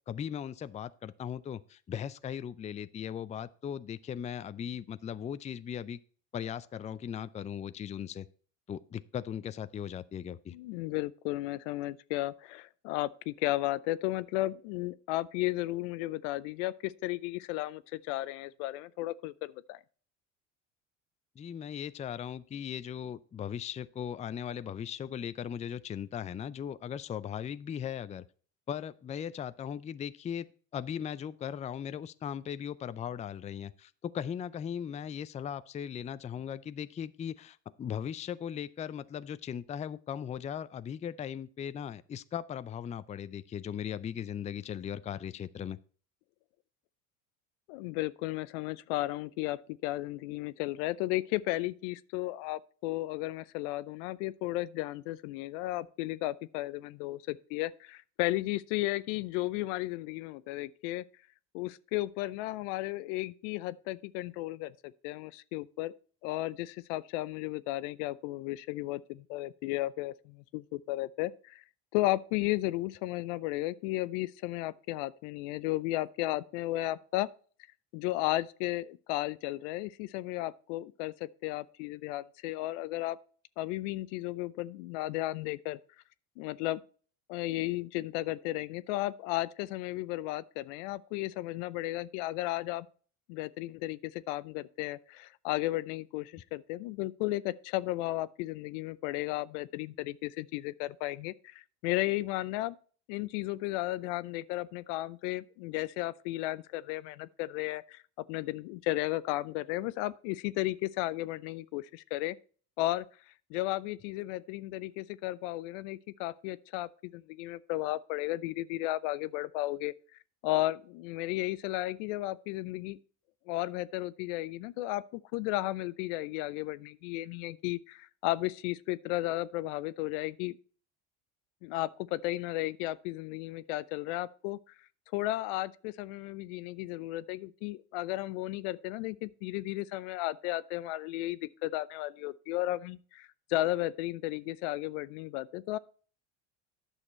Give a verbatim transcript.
कभी मैं उनसे बात करता हूँ तो बहस का ही रूप ले लेती है वो बात। तो देखिए मैं अभी मतलब वो चीज़ भी अभी प्रयास कर रहा हूँ कि ना करूँ वो चीज़ उनसे। तो दिक्कत उनके साथ ये हो जाती है क्योंकि उम, बिल्कुल, मैं समझ गया आपकी क्या बात है। तो मतलब उम, आप ये ज़रूर मुझे बता दीजिए, आप किस तरीके की सलाह मुझसे चाह रहे हैं इस बारे में? थोड़ा खुलकर बताएँ। जी, मैं ये चाह रहा हूँ कि ये जो भविष्य को आने वाले भविष्य को लेकर मुझे जो चिंता है ना, जो अगर स्वाभाविक भी है अगर, पर मैं ये चाहता हूँ कि देखिए, अभी मैं जो कर रहा हूँ, मेरे उस काम पे भी वो प्रभाव डाल रही हैं। तो कहीं न कहीं मैं ये सलाह आपसे लेना चाहूँगा कि देखिए कि अ, भविष्य को लेकर मतलब जो चिंता है, वो कम हो जाए और अभी के टाइम पे ना, इसका प्रभाव ना पड़े देखिए, जो मेरी अभी की ज़िंदगी चल रही है और कार्यक्षेत्र में। अ, बिल्कुल, मैं समझ पा रहा हूँ कि आपकी क्या ज़िंदगी में चल रहा है। तो देखिए, पहली चीज़ तो आपको अगर मैं सलाह दूँ ना, आप ये थोड़ा ध्यान से सुनिएगा, आपके लिए काफ़ी फ़ायदेमंद हो सकती है। पहली चीज़ तो ये है कि जो भी हमारी ज़िंदगी में होता है, देखिए, उसके ऊपर ना हमारे एक ही हद तक ही कंट्रोल कर सकते हैं हम उसके ऊपर। और जिस हिसाब से आप मुझे बता रहे हैं कि आपको भविष्य की बहुत चिंता रहती है या फिर ऐसा महसूस होता रहता है, तो आपको ये ज़रूर समझना पड़ेगा कि अभी इस समय आपके हाथ में नहीं है। जो अभी आपके हाथ में है, वो है आपका जो आज के काल चल रहा है, इसी समय आपको कर सकते हैं आप चीज़ें ध्यान से। और अगर आप अभी भी इन चीज़ों के ऊपर ना ध्यान देकर मतलब अ, यही चिंता करते रहेंगे, तो आप आज का समय भी बर्बाद कर रहे हैं। आपको ये समझना पड़ेगा कि अगर आज आप बेहतरीन तरीके से काम करते हैं, आगे बढ़ने की कोशिश करते हैं, तो बिल्कुल एक अच्छा प्रभाव आपकी ज़िंदगी में पड़ेगा, आप बेहतरीन तरीके से चीज़ें कर पाएँगे। मेरा यही मानना है, आप इन चीज़ों पे ज़्यादा ध्यान देकर अपने काम पे जैसे आप फ्रीलांस कर रहे हैं, मेहनत कर रहे हैं, अपने दिनचर्या का काम कर रहे हैं, बस आप इसी तरीके से आगे बढ़ने की कोशिश करें। और जब आप ये चीज़ें बेहतरीन तरीके से कर पाओगे ना, देखिए काफ़ी अच्छा आपकी ज़िंदगी में प्रभाव पड़ेगा, धीरे-धीरे आप आगे बढ़ पाओगे। और मेरी यही सलाह है कि जब आपकी ज़िंदगी और बेहतर होती जाएगी ना, तो आपको खुद राह मिलती जाएगी आगे बढ़ने की। ये नहीं है कि आप इस चीज़ पे इतना ज़्यादा प्रभावित हो जाए कि आपको पता ही ना रहे कि आपकी ज़िंदगी में क्या चल रहा है। आपको थोड़ा आज के समय में भी जीने की ज़रूरत है, क्योंकि अगर हम वो नहीं करते ना, देखिए धीरे-धीरे समय आते-आते हमारे लिए ही दिक्कत आने वाली होती है और हम ही ज़्यादा बेहतरीन तरीके से आगे बढ़ नहीं पाते। तो आप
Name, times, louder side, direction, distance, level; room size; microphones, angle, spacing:
voice 1, 0.1-6.0 6.3-8.3 8.7-10.6 21.4-28.3 28.7-45.8, left 9 dB, 20° left, 0.4 m, -38 dB
voice 2, 10.5-19.8 47.7-61.0 61.5-64.7 65.0-65.9 66.2-71.6 71.9-77.3 77.9-83.2 83.6-85.8 86.4-86.8 87.3-92.9 93.3-102.8 103.1-108.0 108.3-112.4 112.8-113.1 113.5-119.9 120.4-123.0 123.5-130.6 131.6-134.6 135.1-145.8, left 17 dB, 75° left, 0.6 m, -34 dB
10.0 x 6.5 x 4.3 m
supercardioid pair, 90°, 37 cm